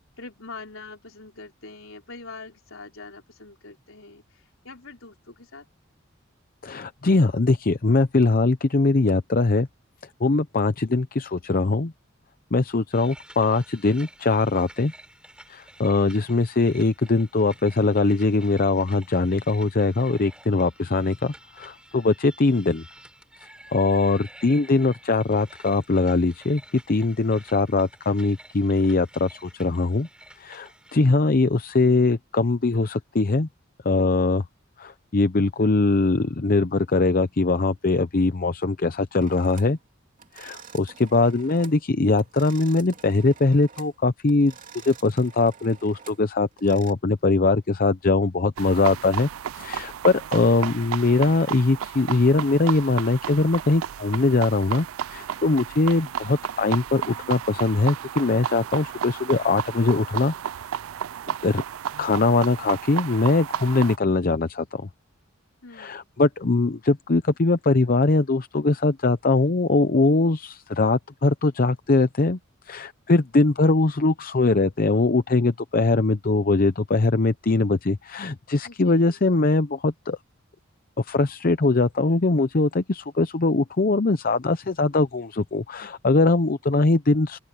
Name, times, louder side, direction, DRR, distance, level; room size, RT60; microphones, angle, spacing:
voice 1, 0.2-5.6 65.6-66.1 78.6-79.2, left 3 dB, 80° left, 4.2 m, -43 dB
voice 2, 6.6-9.7 10.2-11.9 12.5-14.9 15.5-22.8 23.7-26.6 26.9-30.1 30.4-33.5 33.8-34.4 34.8-39.8 40.3-44.5 44.8-49.3 49.5-60.3 60.6-60.8 61.4-61.6 62.0-64.9 65.7-72.4 72.7-80.2 81.0-87.4, left 3 dB, 45° left, 0.7 m, -21 dB
sound 1, 12.9-31.0, right 1 dB, 5° right, 3.9 m, -50 dB
sound 2, 39.2-39.8 40.2-41.8 42.1-44.0 44.3-46.9, right 6 dB, 40° right, 2.9 m, -47 dB
sound 3, 48.6-64.0, right 9 dB, 90° right, 0.4 m, -33 dB
open air
head